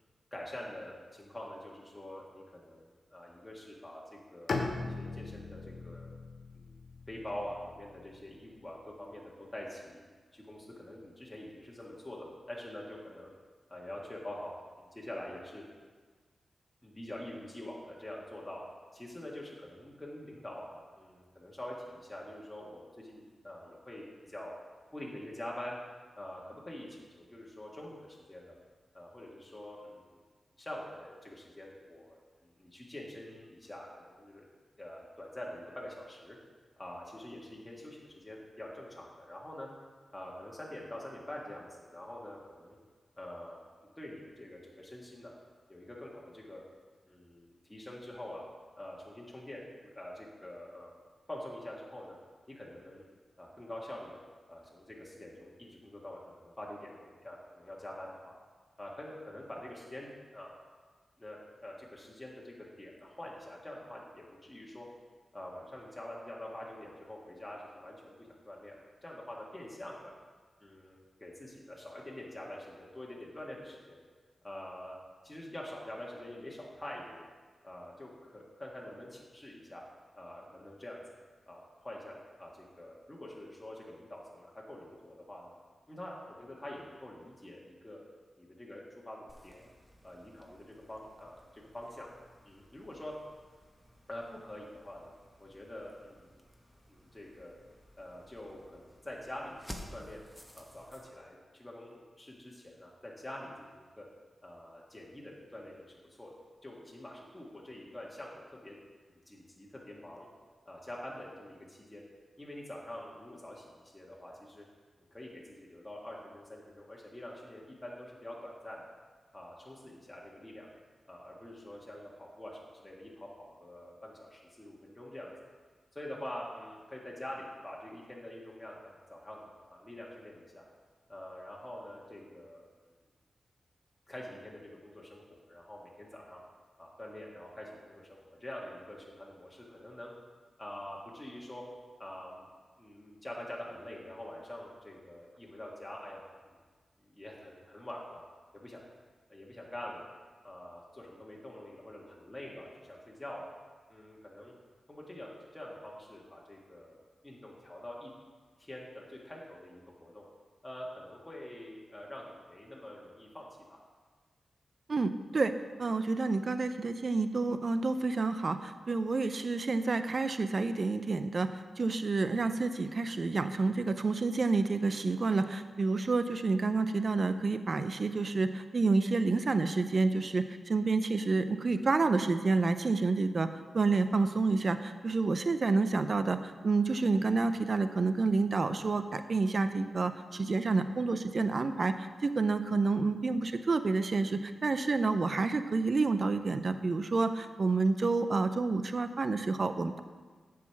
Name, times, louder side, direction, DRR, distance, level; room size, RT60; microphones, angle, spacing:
voice 1, 0.3-6.1 6.5-6.8 7.1-10.0 10.3-13.3 13.7-15.6 16.8-18.6 18.9-24.5 24.9-25.8 26.2-28.6 28.9-30.1 30.6-34.5 34.8-36.4 36.8-39.7 40.1-42.8 43.2-43.6 44.0-45.3 45.7-46.6 47.1-48.4 48.8-51.0 51.3-52.1 52.5-53.0 53.4-54.2 54.5-58.4 58.8-60.5 61.2-64.9 65.3-70.1 70.6-74.0 74.4-75.0 75.2-77.3 77.6-79.8 80.2-81.0 81.5-85.5 85.9-88.0 88.4-89.7 90.0-92.1 92.4-93.1 94.1-95.1 95.4-96.3 96.9-97.5 98.0-100.2 100.5-104.1 104.4-106.3 106.6-108.8 109.1-110.3 110.7-112.0 112.4-114.6 115.1-118.8 119.3-120.7 121.1-125.3 125.9-130.6 131.1-132.7 134.1-136.4 136.8-140.1 140.6-141.6 142.0-142.5 142.8-146.6 147.0-148.2 148.5-148.8 149.3-150.1 150.4-153.5 153.9-154.5 154.9-158.1 158.6-160.3 160.6-163.8, left 1 dB, 20° left, -3 dB, 1.6 m, -46 dB
Bowed string instrument, 4.5-8.4, left 3 dB, 70° left, 0.8 m, -39 dB
sound 1, 89.3-101.1, equal, 5° left, 1.2 m, -54 dB
voice 2, 164.9-165.5 165.8-171.5 171.8-183.5 183.7-200.0, right 3 dB, 55° right, 10 dB, 0.5 m, -29 dB
8.0 x 5.0 x 5.9 m, 1.5 s
cardioid pair, 50°, 0 cm